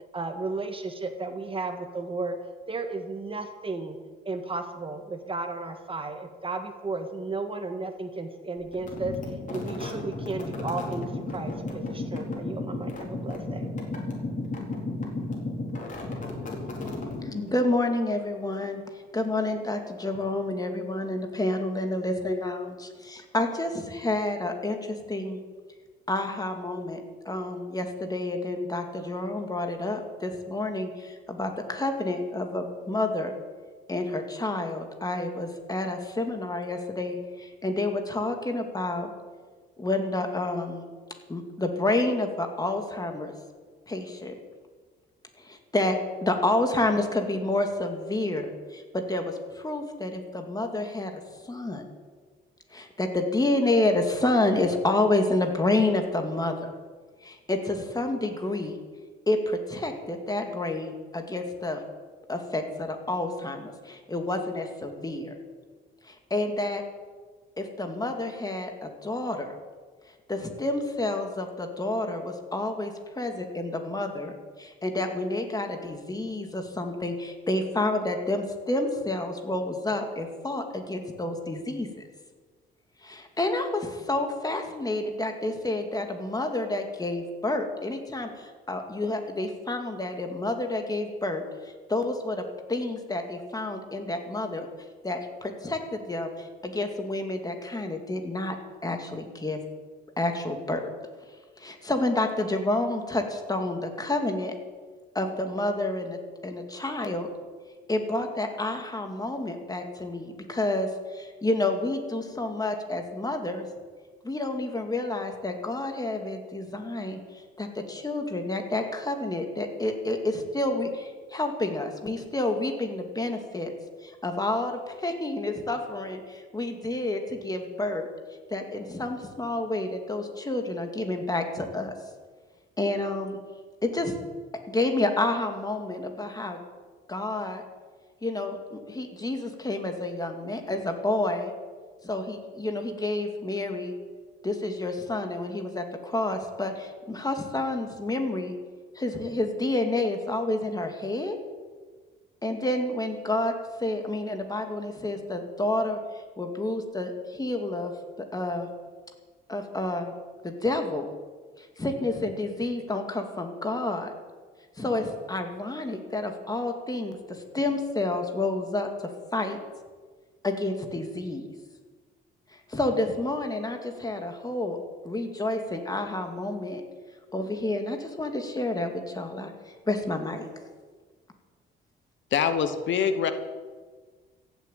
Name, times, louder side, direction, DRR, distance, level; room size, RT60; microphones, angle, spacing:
voice 1, 0.1-2.4 2.7-4.0 4.3-9.2 9.5-13.7, right 3 dB, 25° right, 6 dB, 1.9 m, -34 dB
sound 1, 8.7-17.7, left 2 dB, 40° left, 4.2 m, -34 dB
voice 2, 17.2-25.4 26.1-33.3 33.9-39.1 39.8-40.8 41.3-43.3 43.9-44.3 45.4-51.2 51.5-51.9 52.7-56.7 57.2-58.8 59.3-61.8 62.3-65.3 66.0-66.8 67.6-69.5 70.3-74.3 74.6-82.0 83.0-91.5 91.9-92.4 92.7-94.7 95.0-98.6 98.8-99.6 100.2-100.9 101.6-104.6 105.1-106.2 106.4-107.3 107.9-113.7 114.2-123.7 124.0-128.1 128.5-131.9 132.8-133.4 133.8-134.2 134.7-136.6 137.1-137.6 138.2-141.5 142.0-143.9 144.4-148.5 148.9-151.4 152.4-153.5 153.8-157.9 158.2-158.7 159.5-160.1 160.4-161.1 161.6-164.1 164.8-168.9 169.3-169.6 170.4-171.5 172.5-174.8 175.0-176.8 177.3-180.4, left 2 dB, 20° left, 4 dB, 2.5 m, -29 dB
voice 3, 182.3-183.3, left 7 dB, 70° left, 10 dB, 1.2 m, -24 dB
15.0 x 7.9 x 9.2 m, 1.5 s
cardioid pair, 90°, 20 cm